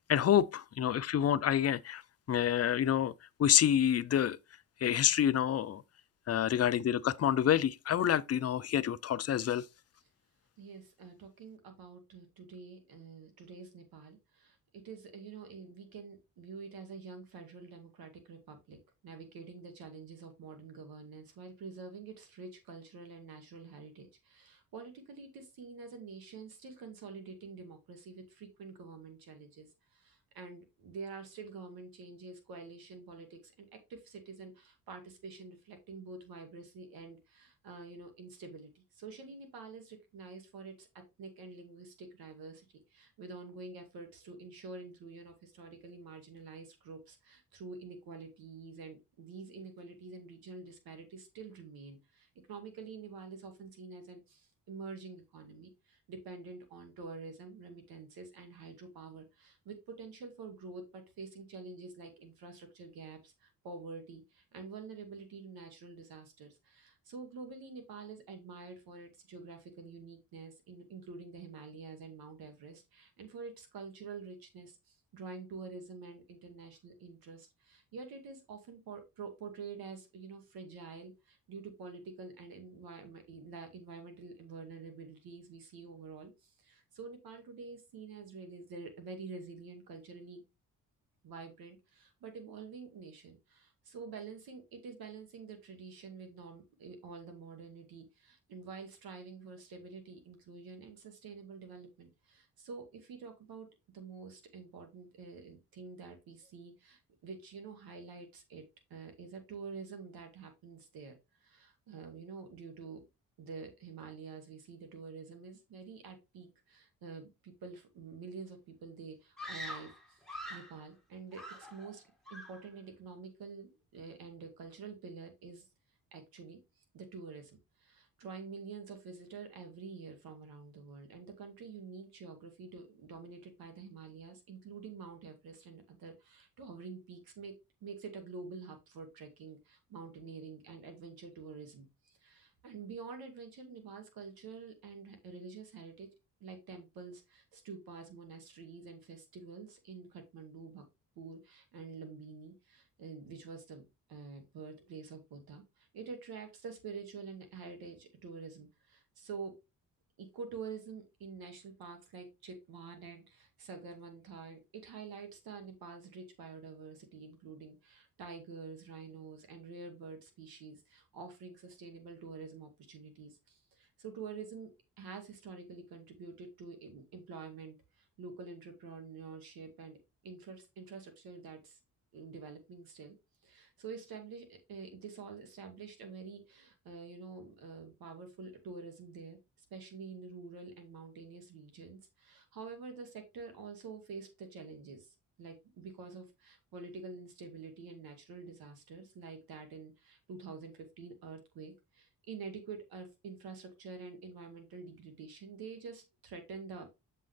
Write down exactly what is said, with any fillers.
And hope, you know, if you want, I can, uh, you know, we see the uh, history, you know, uh, regarding the Kathmandu Valley. I would like to, you know, hear your thoughts as well. Yes, uh, talking about uh, today, uh, today's Nepal, it is, uh, you know, eh, we can view it as a young federal democratic republic, navigating the challenges of modern governance while preserving its rich cultural and natural heritage. Politically, it is seen as a nation still consolidating democracy with frequent government challenges, and there are still government changes, coalition politics, and active citizen participation reflecting both vibrancy and uh, you know instability. Socially, Nepal is recognized for its ethnic and linguistic diversity, with ongoing efforts to ensure inclusion of historically marginalized groups through inequalities, and these inequalities and regional disparities still remain. Economically, Nepal is often seen as an emerging economy dependent on tourism, remittances, and hydropower, with potential for growth but facing challenges like infrastructure gaps, poverty, and vulnerability to natural disasters. So, globally, Nepal is admired for its geographical uniqueness, in, including the Himalayas and Mount Everest, and for its cultural richness, drawing tourism and international interest. Yet, it is often por- pro- portrayed as, you know, fragile due to political and environment, the environmental vulnerabilities we see overall. So Nepal today is seen as really is a very resilient, culturally vibrant, but evolving nation. So balancing it is balancing the tradition with non, eh, all the modernity, and while striving for stability, inclusion, and sustainable development. So if we talk about the most important uh, thing that we see, which you know highlights it, uh, is a tourism that happens there. Um, you know, due to the Himalayas, we see the tourism is very at peak. Uh, people, millions of people, they arrive Nepal, and its most important and economical uh, and cultural pillar is actually the tourism, drawing millions of visitors every year from around the world. And the country unique geography do, dominated by the Himalayas, including Mount Everest and other towering peaks, make, makes it a global hub for trekking, mountaineering, and adventure tourism. And beyond adventure, Nepal's cultural and religious heritage, like temples, stupas, monasteries, and festivals in Kathmandu, Bhaktapur, and Lumbini, uh, which was the uh, birthplace of Buddha, it attracts the spiritual and heritage tourism. So, ecotourism in national parks like Chitwan and Sagarmantha, it highlights the Nepal's rich biodiversity, including tigers, rhinos, and rare bird species, offering sustainable tourism opportunities. So, tourism has historically contributed to em- employment, local entrepreneurship, and infra- infrastructure that's in developing still. So, establish uh, this all established a very, uh, you know, uh, powerful tourism there, especially in rural and mountainous regions. However, the sector also faced the challenges, like because of political instability and natural disasters like that in two thousand fifteen earthquake, inadequate uh, infrastructure, and environmental degradation. They just threaten the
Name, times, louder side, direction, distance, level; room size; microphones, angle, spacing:
voice 1, 0.1-2.0 2.3-3.1 3.4-4.4 4.8-5.8 6.3-9.6, left 10 dB, 45° left, 0.6 m, -28 dB
voice 2, 10.6-18.8 19.0-40.9 41.2-42.7 42.9-90.4 91.2-103.7 103.9-108.6 108.9-113.0 113.4-122.0 122.3-125.6 126.1-137.5 137.8-146.1 146.4-150.8 151.2-153.8 154.1-159.5 160.2-174.7 175.0-180.0 180.2-181.8 182.1-183.2 183.4-189.4 189.7-206.9, right 5 dB, 80° right, 2.3 m, -48 dB
Screaming, 119.4-120.8 121.3-122.0 122.3-122.7, left 1 dB, ahead, 2.2 m, -44 dB
7.4 x 5.5 x 3.4 m
supercardioid pair, 60°, 36 cm